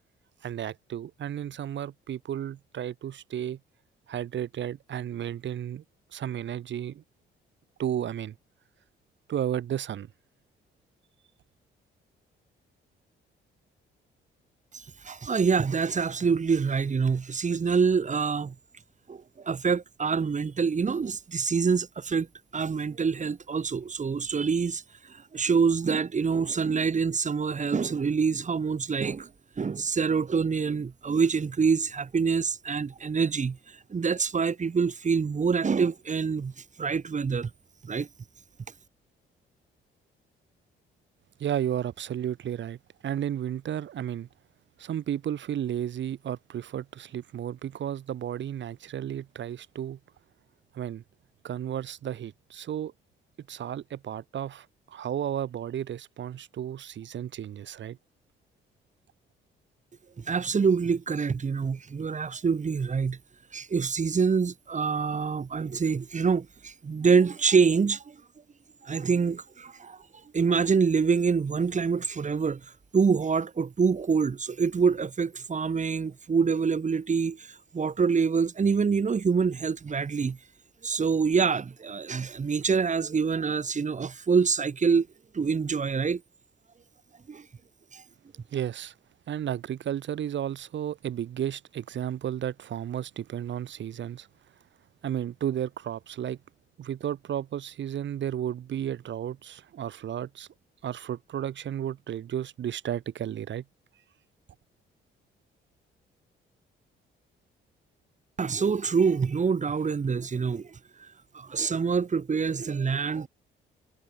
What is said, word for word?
and active. And in summer people try to stay hydrated and maintain some energy to I mean to avoid the sun. Oh, yeah, that's absolutely right. You know, seasonal uh, affect our mental. You know, this- the seasons affect our mental health also. So studies shows that you know sunlight in summer helps release hormones like serotonin, uh, which increase happiness and energy. That's why people feel more active in bright weather, right? Yeah, you are absolutely right. And in winter, I mean, some people feel lazy or prefer to sleep more because the body naturally tries to, I mean, converts the heat. So it's all a part of how our body responds to season changes, right? Absolutely correct. You know, you are absolutely right. If seasons, uh, I would say, you know, didn't change, I think imagine living in one climate forever, too hot or too cold. So it would affect farming, food availability, water levels, and even you know human health badly. So yeah, uh, nature has given us you know a full cycle to enjoy, right? Yes, and agriculture is also a biggest example that farmers depend on seasons. I mean, to their crops. Like without proper season, there would be a droughts or floods, or food production would reduce drastically, right? Yeah, so true. No doubt in this. You know, summer prepares the land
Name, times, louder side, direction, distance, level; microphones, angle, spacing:
voice 1, 0.4-3.6 4.1-5.8 6.1-7.0 7.8-8.4 9.3-10.1 41.4-44.3 44.8-50.0 50.7-51.0 51.4-52.9 53.5-58.0 88.5-88.9 89.3-94.3 95.0-96.4 96.8-100.5 100.8-103.6, right 10 dB, 65° right, 6.8 m, -33 dB
voice 2, 14.7-18.5 19.1-22.3 22.5-24.8 25.1-29.3 29.6-36.5 36.8-37.5 37.9-38.1 60.2-63.2 63.5-68.2 68.8-70.0 70.3-80.4 80.8-85.1 85.3-86.2 87.3-87.5 87.9-88.0 108.4-110.8 111.3-113.3, right 5 dB, 40° right, 5.8 m, -26 dB
cardioid pair, 90°, 20 cm